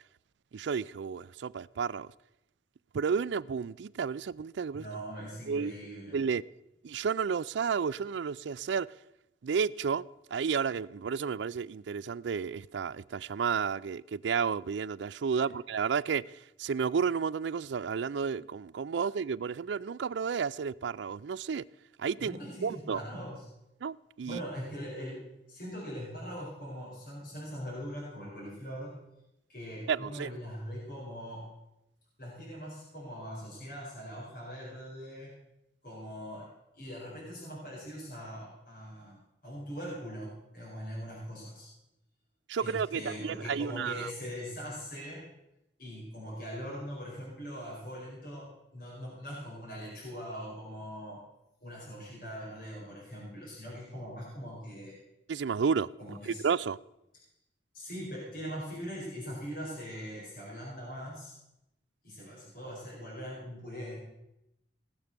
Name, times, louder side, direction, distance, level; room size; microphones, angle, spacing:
voice 1, 0.5-2.1 2.9-4.8 5.5-5.7 6.1-6.4 6.8-8.9 9.4-10.1 10.3-21.6 22.0-22.4 22.6-23.0 23.8-24.4 29.9-30.3 42.5-44.1 55.3-56.8, right 6 dB, 75° right, 0.4 m, -32 dB
voice 2, 4.7-6.2 15.4-15.5 22.2-23.4 24.3-25.2 25.5-28.9 29.5-31.5 32.2-35.3 35.8-39.2 39.4-41.7 42.6-45.2 45.8-51.2 51.6-54.9 56.0-56.4 57.7-61.4 62.0-64.0, equal, 50° left, 4.9 m, -41 dB
18.5 x 7.1 x 6.7 m
head